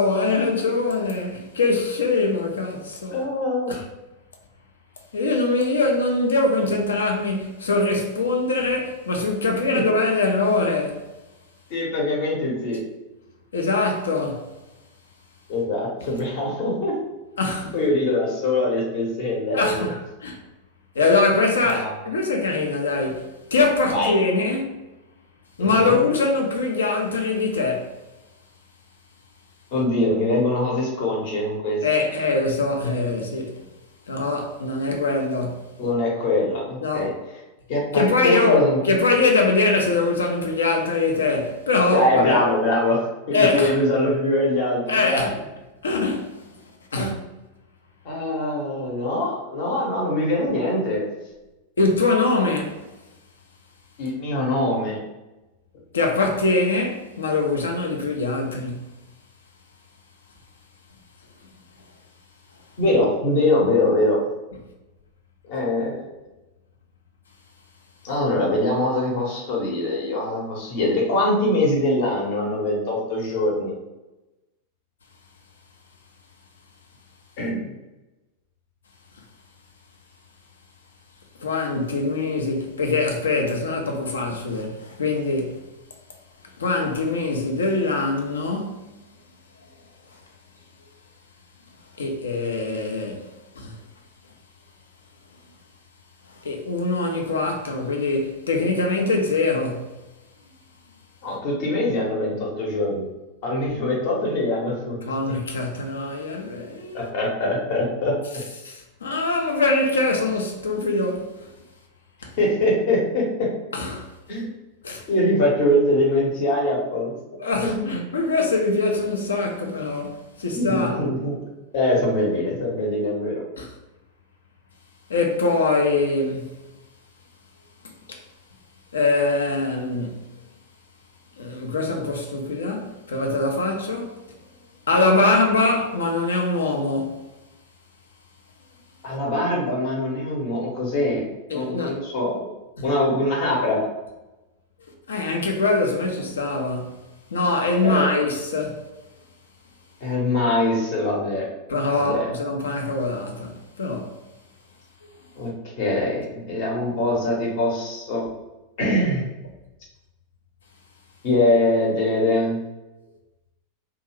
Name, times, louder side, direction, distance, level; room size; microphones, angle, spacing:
voice 1, 0.0-3.2 3.7-3.8 5.1-11.0 13.5-14.5 17.4-17.7 19.5-20.4 20.9-24.8 25.6-27.9 31.8-33.6 34.1-35.7 36.8-37.1 37.9-42.4 43.3-43.7 44.9-45.3 45.8-46.4 46.9-47.2 51.8-52.8 55.9-58.9 81.4-85.6 86.6-88.8 92.0-93.3 93.6-93.8 96.4-100.0 105.1-107.1 108.6-111.5 112.2-112.3 113.7-114.1 114.8-115.1 117.4-121.0 123.6-123.7 125.1-126.5 128.1-128.2 128.9-130.3 131.4-134.2 134.9-137.2 141.5-142.0 142.8-142.9 145.1-147.0 147.3-148.8 151.7-154.1, left 3 dB, 70° left, 0.5 m, -23 dB
voice 2, 3.1-3.8 9.7-10.0 11.7-12.8 15.5-16.9 17.7-19.9 21.6-21.9 23.9-24.1 25.6-26.0 29.7-31.8 35.8-37.1 37.7-39.0 41.9-43.0 43.3-45.3 47.0-47.2 48.0-51.1 54.0-55.0 62.8-64.2 65.5-66.0 68.0-73.7 77.4-77.7 101.2-103.1 103.4-105.0 106.9-108.1 112.4-113.2 114.3-114.5 115.1-117.1 117.6-118.0 120.5-121.4 121.7-123.4 139.0-142.5 142.8-143.8 147.8-148.1 150.0-151.5 151.9-152.2 155.4-155.5 155.8-158.2 158.8-159.3 161.2-162.6, left 1 dB, 50° left, 0.9 m, -23 dB
2.6 x 2.3 x 3.1 m
figure-of-eight pair, 90°, 0 cm